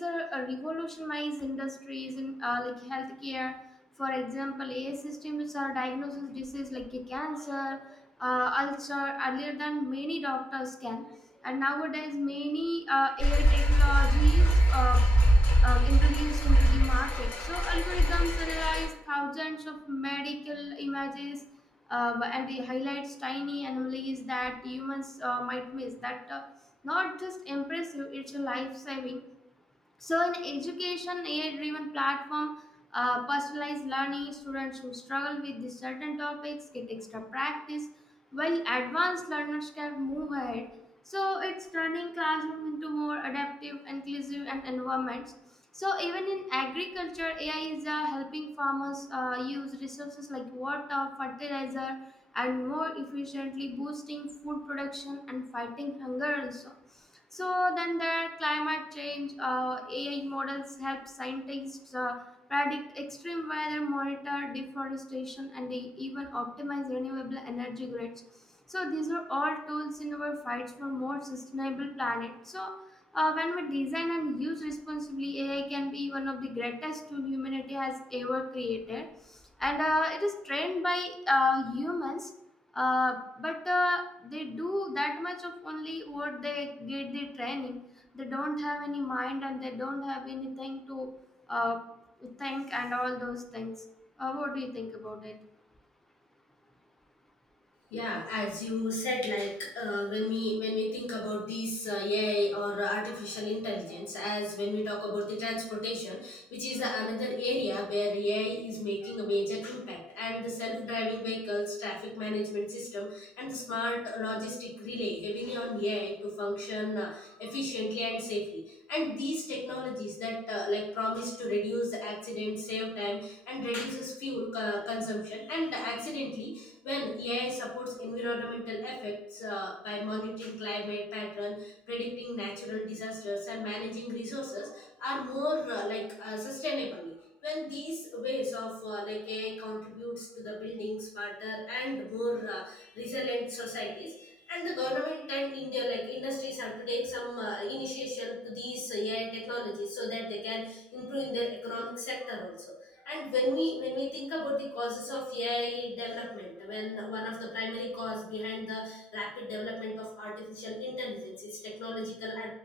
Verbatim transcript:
uh, revolutionize industries in uh, like healthcare. For example, A I systems are diagnosis disease like a cancer, uh, ulcer earlier than many doctors can. And nowadays, many uh, A I technologies uh, um, introduced into the market. So algorithms analyze thousands of medical images uh, and it highlights tiny anomalies that humans uh, might miss. That uh, not just impressive, it's a life saving. So in education, A I-driven platform, uh, personalized learning, students who struggle with these certain topics get extra practice, while advanced learners can move ahead. So it's turning classroom into more adaptive, inclusive, and environments. So even in agriculture, A I is uh, helping farmers uh, use resources like water, fertilizer, and more efficiently boosting food production and fighting hunger also. So then there are climate change. Uh, A I models help scientists uh, predict extreme weather, monitor deforestation, and they even optimize renewable energy grids. So these are all tools in our fights for more sustainable planet. So uh, when we design and use responsibly, A I can be one of the greatest tool humanity has ever created, and uh, it is trained by uh, humans, uh, but uh, they do that much of only what they get the training. They don't have any mind and they don't have anything to uh, think and all those things. Uh, what do you think about it? Yeah, as you said, like uh, when we when we think about these uh, A I or artificial intelligence, as when we talk about the transportation, which is another area where A I is making a major impact, and the self-driving vehicles, traffic management system, and the smart logistic rely heavily on A I to function uh, efficiently and safely. And these technologies that uh, like promise to reduce accidents, save time, and reduces fuel co- consumption, and accidentally when A I supports environmental effects uh, by monitoring climate pattern, predicting natural disasters, and managing resources are more uh, like uh, sustainably. When these ways of uh, like A I contributes to the building smarter and more uh, resilient societies, and the government and India like industries have to take some uh, initiation to these uh, A I technologies so that they can improve in their economic sector also. And when we when we think about the causes of AI development, when one of the primary cause behind the rapid development of artificial intelligence is technological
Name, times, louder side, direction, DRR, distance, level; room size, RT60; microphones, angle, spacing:
voice 1, 0.0-3.6 4.0-15.0 15.6-21.4 21.9-26.4 26.8-29.2 30.0-32.7 32.9-37.9 38.3-40.7 41.1-45.2 45.7-52.0 52.3-56.7 57.3-62.2 62.5-68.1 68.7-72.7 73.1-82.3 82.7-87.8 88.1-91.1 91.5-91.8 92.2-93.7 94.2-95.4, left 1 dB, 10° left, 4 dB, 0.4 m, -33 dB
sound 1, 13.2-18.9, equal, 65° left, 0.6 m, -23 dB
voice 2, 97.9-137.1 137.4-152.7 153.0-162.5, left 1 dB, 90° left, -3 dB, 0.9 m, -34 dB
2.8 x 2.1 x 2.7 m, 0.86 s
cardioid pair, 110°, 3 cm